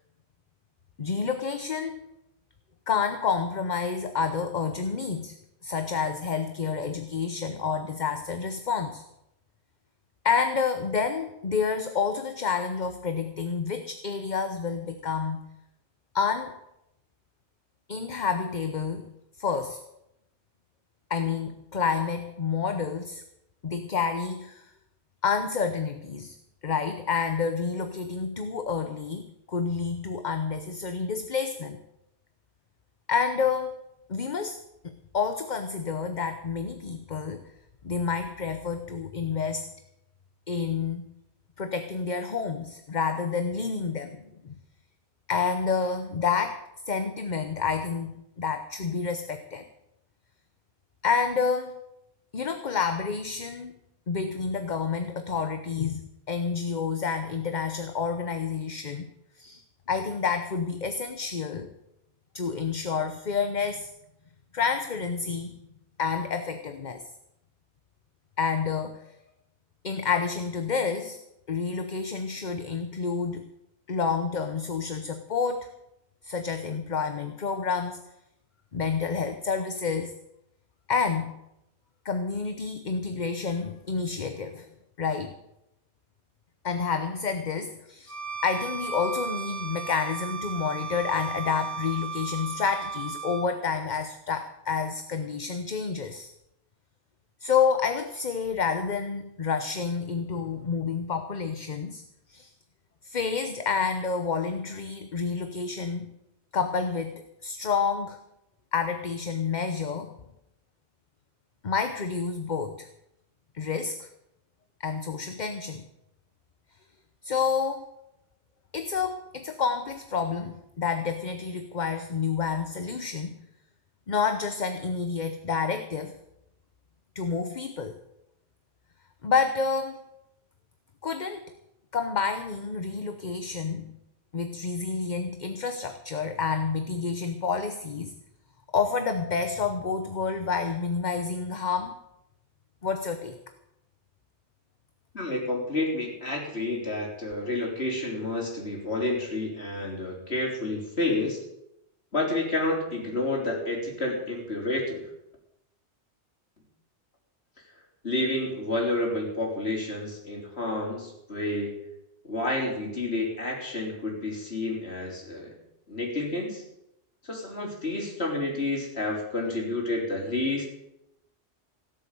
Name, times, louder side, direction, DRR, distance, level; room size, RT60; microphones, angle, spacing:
voice 1, 1.0-2.1 2.9-5.4 5.6-9.0 10.2-15.5 16.1-16.6 17.9-19.1 19.4-19.8 21.1-23.2 23.6-24.7 25.2-26.4 26.6-31.8 33.1-33.7 34.1-34.6 34.8-37.4 37.8-39.7 40.5-41.0 41.6-44.5 45.3-49.6 51.0-51.8 52.3-53.7 54.1-56.0 56.3-59.1 59.4-59.6 59.9-61.7 62.3-63.9 64.5-65.6 66.0-67.1 68.4-69.1 69.8-71.2 71.5-73.4 73.9-75.7 76.2-78.0 78.7-80.1 80.9-81.4 82.0-84.7 85.0-85.3 86.6-88.2 88.4-96.3 97.4-102.0 102.3-102.5 103.0-106.1 106.5-108.2 108.7-110.1 111.6-112.9 113.5-114.1 114.8-115.8 117.2-117.9 118.7-123.4 124.1-126.2 127.1-128.0 129.2-130.0 131.0-131.5 131.9-134.0 134.3-138.1 138.7-142.0 142.8-143.4, left 5 dB, 45° left, 8 dB, 1.0 m, -29 dB
Bowed string instrument, 88.1-93.5, right 6 dB, 70° right, 2.7 m, -35 dB
voice 2, 145.1-151.4 152.1-155.1 158.0-161.7 162.2-165.5 165.9-166.6 167.2-170.7, left 2 dB, 65° left, -1 dB, 4.0 m, -29 dB
17.0 x 7.7 x 8.3 m, 0.84 s
omnidirectional pair, 1.2 m